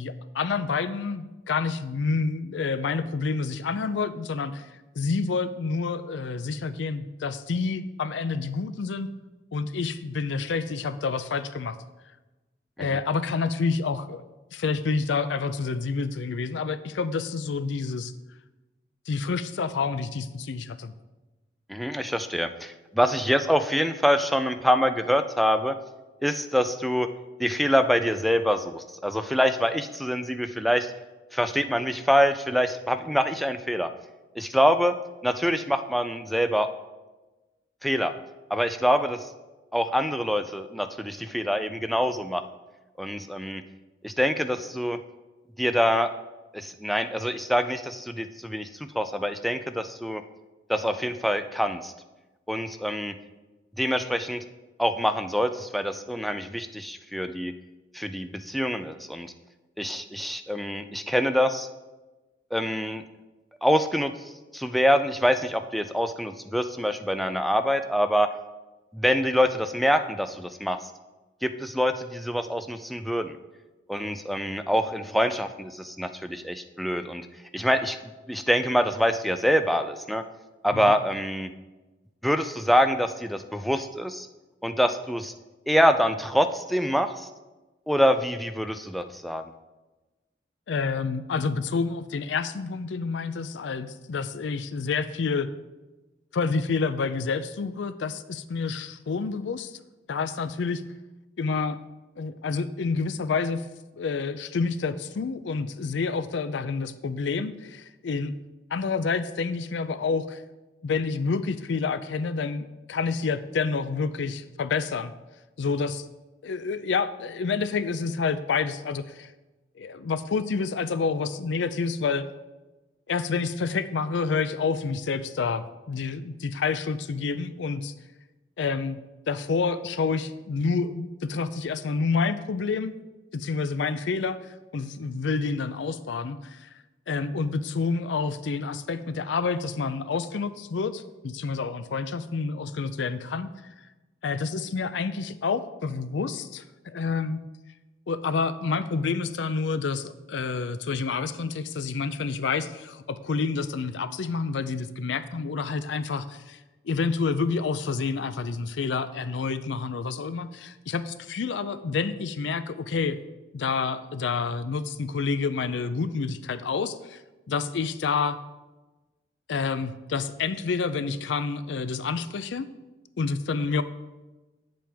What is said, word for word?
die anderen beiden gar nicht äh, meine Probleme sich anhören wollten, sondern sie wollten nur äh, sicher gehen, dass die am Ende die Guten sind und ich bin der Schlechte, ich habe da was falsch gemacht. Äh, aber kann natürlich auch, vielleicht bin ich da einfach zu sensibel drin gewesen, aber ich glaube, das ist so dieses, die frischste Erfahrung, die ich diesbezüglich hatte. Mhm, ich verstehe. Was ich jetzt auf jeden Fall schon ein paar Mal gehört habe, ist, dass du die Fehler bei dir selber suchst. Also vielleicht war ich zu sensibel, vielleicht versteht man mich falsch, vielleicht mache ich einen Fehler. Ich glaube, natürlich macht man selber Fehler, aber ich glaube, dass auch andere Leute natürlich die Fehler eben genauso machen. Und ähm, ich denke, dass du dir da, ist, nein, also ich sage nicht, dass du dir zu wenig zutraust, aber ich denke, dass du das auf jeden Fall kannst und ähm, dementsprechend auch machen solltest, weil das unheimlich wichtig für die, für die Beziehungen ist. Und ich, ich, ähm, ich kenne das, ähm, ausgenutzt zu werden. Ich weiß nicht, ob du jetzt ausgenutzt wirst, zum Beispiel bei deiner Arbeit, aber wenn die Leute das merken, dass du das machst, gibt es Leute, die sowas ausnutzen würden. Und ähm, auch in Freundschaften ist es natürlich echt blöd. Und ich meine, ich, ich denke mal, das weißt du ja selber alles, ne? Aber ähm, würdest du sagen, dass dir das bewusst ist und dass du es eher dann trotzdem machst? Oder wie, wie würdest du das sagen? Ähm, also bezogen auf den ersten Punkt, den du meintest, als dass ich sehr viel quasi Fehler bei mir selbst suche, das ist mir schon bewusst. Da ist natürlich immer, also in gewisser Weise äh, stimme ich dazu und sehe auch da, darin das Problem. In, andererseits denke ich mir aber auch, wenn ich wirklich Fehler erkenne, dann kann ich sie ja dennoch wirklich verbessern. So dass, äh, ja, im Endeffekt ist es halt beides, also was Positives als aber auch was Negatives, weil erst wenn ich es perfekt mache, höre ich auf, mich selbst da die, die Teilschuld zu geben und ähm, davor schaue ich nur, betrachte ich erstmal nur mein Problem, beziehungsweise meinen Fehler und will den dann ausbaden. Ähm, und bezogen auf den Aspekt mit der Arbeit, dass man ausgenutzt wird, beziehungsweise auch in Freundschaften ausgenutzt werden kann, äh, das ist mir eigentlich auch bewusst. Ähm, aber mein Problem ist da nur, dass, äh, zum Beispiel im Arbeitskontext, dass ich manchmal nicht weiß, ob Kollegen das dann mit Absicht machen, weil sie das gemerkt haben oder halt einfach eventuell wirklich aus Versehen einfach diesen Fehler erneut machen oder was auch immer. Ich habe das Gefühl aber, wenn ich merke, okay, da, da nutzt ein Kollege meine Gutmütigkeit aus, dass ich da ähm, das entweder, wenn ich kann, äh, das anspreche und es dann mir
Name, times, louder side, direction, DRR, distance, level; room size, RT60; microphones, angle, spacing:
voice 1, 0.0-4.7 5.0-9.1 9.5-11.8 12.8-14.3 14.5-18.1 19.1-20.9 80.7-80.9 90.7-95.5 96.3-99.8 100.1-100.8 101.4-101.8 102.2-103.7 104.0-108.3 108.7-110.4 110.8-115.1 115.6-116.0 116.4-119.3 119.8-122.2 123.1-127.9 128.6-132.9 133.3-134.4 134.7-136.7 137.1-143.5 144.2-147.4 148.1-156.6 156.8-163.2 163.5-167.2 167.5-168.4 169.5-172.7 173.2-173.8, left 4 dB, 85° left, 13 dB, 0.4 m, -28 dB
voice 2, 21.7-25.7 26.2-27.1 27.4-30.9 31.3-33.9 34.4-34.9 35.2-36.7 37.8-38.1 38.5-39.3 39.7-42.4 43.0-43.6 44.0-45.0 45.6-46.1 46.5-48.7 48.9-50.2 50.7-51.9 52.5-53.1 53.8-54.4 54.8-57.5 57.9-59.3 59.8-61.7 62.5-63.0 63.6-64.1 64.5-68.3 68.9-70.8 71.4-73.4 73.9-77.3 77.5-78.0 78.3-80.2 80.6-81.5 82.2-84.3 84.6-85.3 85.7-87.3 87.9-89.4, equal, ahead, 7 dB, 0.3 m, -25 dB
8.8 x 7.6 x 3.4 m, 1.1 s
head